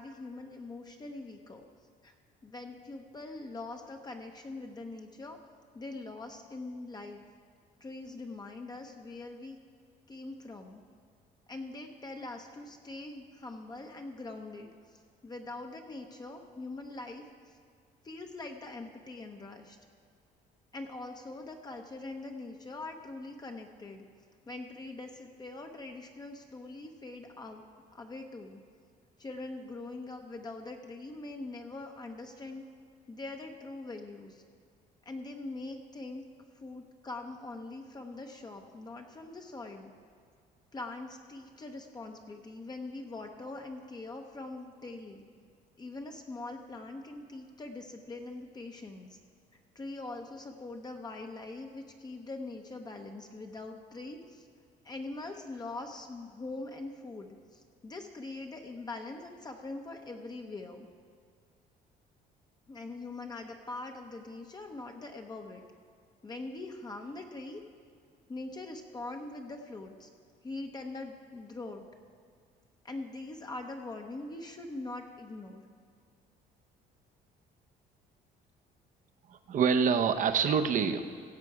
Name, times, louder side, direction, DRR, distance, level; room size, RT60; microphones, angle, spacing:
voice 1, 0.0-1.6 2.0-2.1 2.4-5.4 5.7-7.2 7.8-9.6 10.1-10.8 11.5-17.6 18.0-19.8 20.7-24.0 24.5-27.6 27.9-28.6 29.2-32.6 33.1-34.4 35.0-36.2 36.6-39.9 40.7-45.3 45.8-49.2 49.7-54.5 54.8-60.9 62.7-65.6 66.2-67.6 68.3-70.1 70.4-71.9 72.8-75.6, left 2 dB, 25° left, 3 dB, 0.8 m, -43 dB
voice 2, 79.3-81.0, right 6 dB, 50° right, 8 dB, 0.8 m, -26 dB
16.5 x 7.5 x 4.8 m, 2.1 s
cardioid pair, 110°, 17 cm